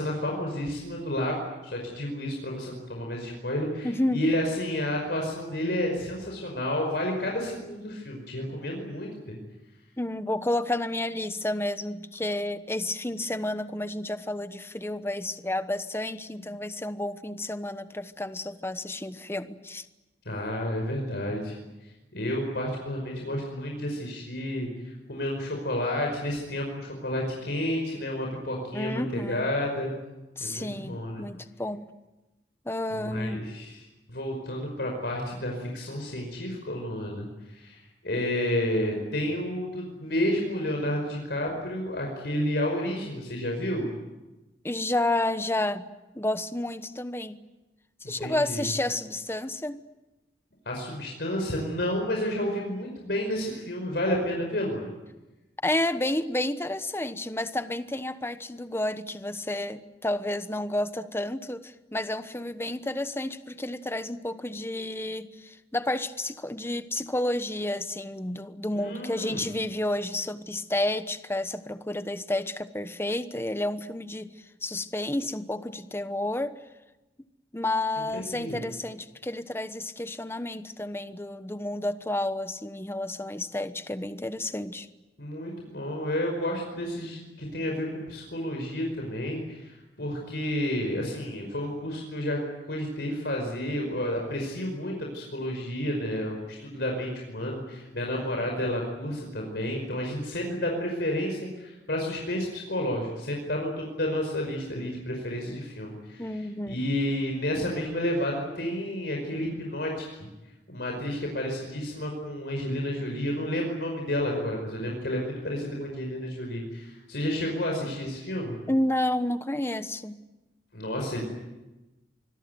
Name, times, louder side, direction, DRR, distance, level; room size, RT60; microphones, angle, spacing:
voice 1, 0.0-9.4 20.3-21.6 21.8-29.9 30.4-31.2 32.9-43.9 48.0-48.7 50.7-54.9 68.7-69.5 78.1-78.6 85.2-110.0 110.7-118.6 120.7-121.2, left 1 dB, 70° left, 1 dB, 5.3 m, -31 dB
voice 2, 3.8-4.2 10.0-19.8 28.7-29.5 30.4-31.8 32.6-33.4 44.6-45.9 46.1-47.4 48.0-49.8 55.6-74.3 74.6-76.6 77.5-84.9 106.2-106.8 118.7-120.2, left 1 dB, 15° left, 11 dB, 1.1 m, -30 dB
26.0 x 21.5 x 9.4 m, 1.0 s
head